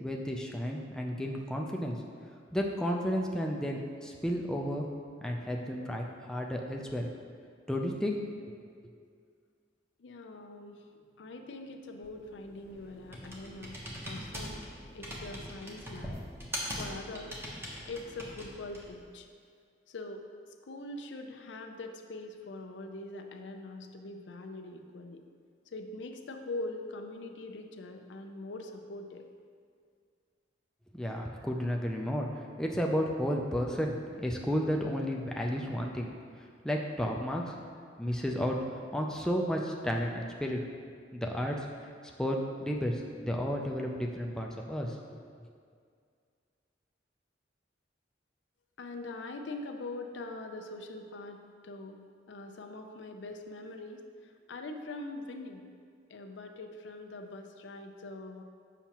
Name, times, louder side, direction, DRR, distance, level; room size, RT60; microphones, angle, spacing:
voice 1, 0.0-2.0 2.5-4.9 5.2-7.1 7.7-8.2 30.9-34.0 34.2-36.1 36.6-37.5 38.0-40.6 41.1-41.7 42.2-45.0, equal, 5° left, 0 dB, 0.4 m, -32 dB
voice 2, 10.0-10.9 11.2-13.8 14.1-14.6 14.9-16.2 16.8-17.4 17.9-19.3 19.9-20.2 20.6-25.2 25.7-29.2 48.8-52.0 52.3-55.6 56.1-58.4, left 2 dB, 90° left, 4 dB, 0.5 m, -43 dB
Computer keyboard, 12.0-19.0, equal, 15° right, 0.8 m, -42 dB
7.1 x 5.8 x 2.9 m, 2.1 s
head